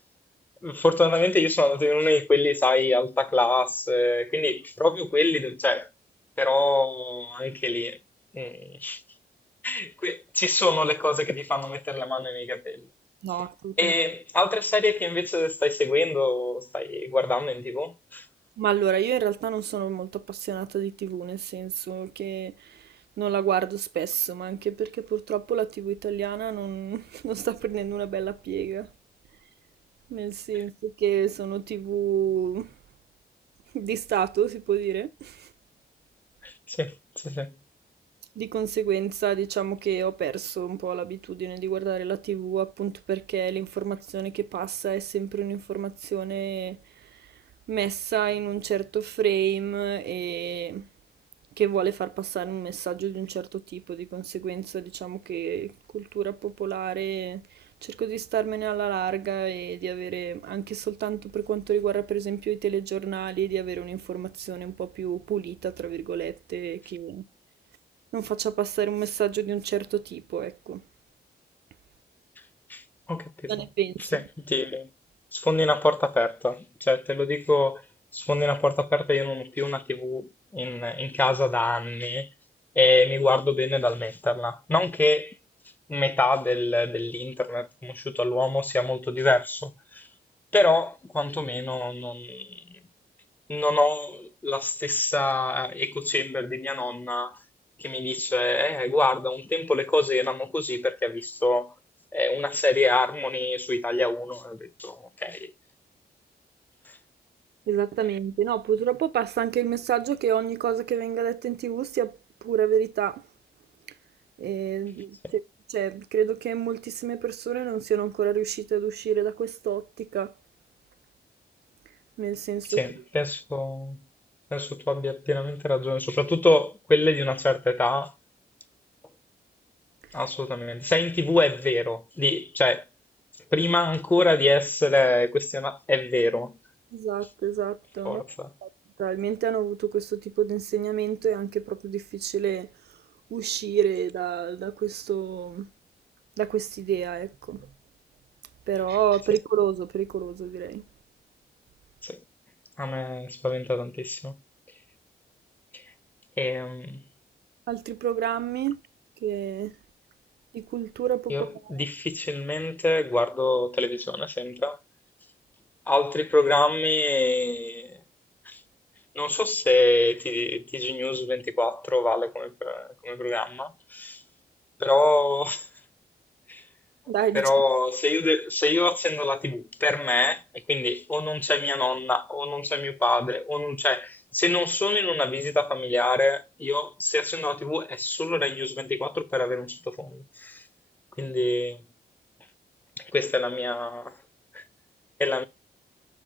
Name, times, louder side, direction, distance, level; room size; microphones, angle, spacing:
voice 1, 0.6-5.9 6.4-8.0 8.3-9.0 9.6-12.9 13.8-18.3 36.4-37.5 72.7-72.8 73.1-73.5 74.0-74.9 75.3-77.8 78.1-82.3 82.8-85.3 85.9-90.1 90.5-92.8 93.5-97.4 97.8-101.7 102.1-105.5 122.7-124.0 124.5-128.1 130.1-132.8 133.5-136.5 138.0-138.5 152.0-152.2 152.8-154.3 155.7-155.8 156.4-157.0 161.3-164.8 165.9-168.0 168.5-168.6 169.2-174.2 174.8-175.7 176.5-176.6 177.3-180.4 180.7-190.6 191.2-191.8 193.0-194.1 194.5-194.6 195.2-195.5, left 2 dB, 10° left, 0.4 m, -25 dB
voice 2, 13.2-13.9 18.6-22.9 23.2-28.9 30.1-32.7 33.7-35.5 38.4-46.8 47.7-50.9 51.6-57.4 57.8-67.2 68.1-70.8 73.5-74.2 107.7-113.2 114.4-115.4 115.7-120.3 122.2-122.8 136.9-138.2 138.6-138.7 139.0-142.7 143.3-145.7 146.4-147.7 148.7-150.8 157.7-158.8 159.2-159.7 160.5-161.9 177.1-177.5, right 10 dB, 70° right, 0.4 m, -28 dB
6.3 x 2.4 x 3.5 m
wide cardioid pair, 150°, 18 cm